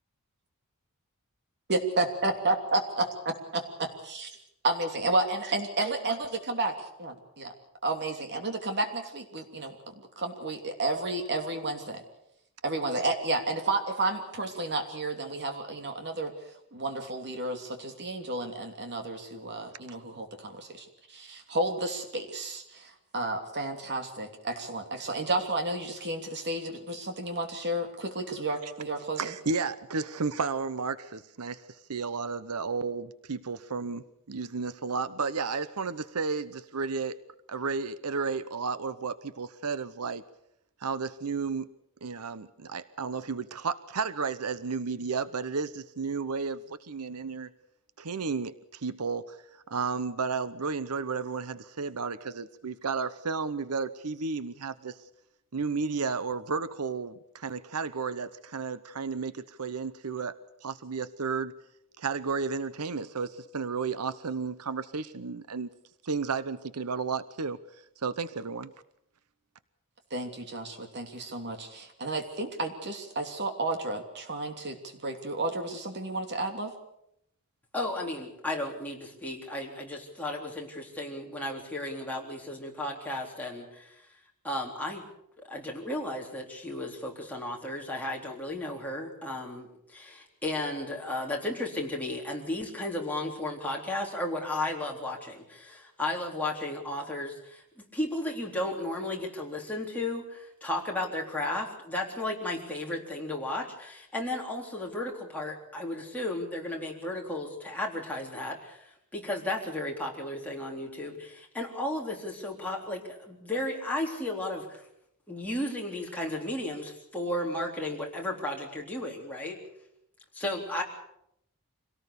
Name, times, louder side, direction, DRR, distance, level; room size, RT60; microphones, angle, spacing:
voice 1, 1.7-3.1 4.1-4.3 4.6-6.2 6.5-6.7 7.0-7.5 7.8-11.8 12.6-16.3 16.7-29.3 70.1-76.7, right 2 dB, 50° right, 5 dB, 3.0 m, -31 dB
voice 2, 29.2-37.2 37.5-40.2 40.8-41.7 42.0-47.5 48.0-49.4 49.7-55.0 55.5-60.4 60.6-61.5 62.0-65.7 66.0-67.6 68.0-68.7, right 5 dB, 90° right, 15 dB, 0.9 m, -33 dB
voice 3, 77.7-84.0 84.4-85.1 85.4-114.8 115.3-119.6 120.3-120.8, left 1 dB, 5° left, -2 dB, 3.7 m, -34 dB
25.0 x 18.0 x 6.9 m, 0.78 s
head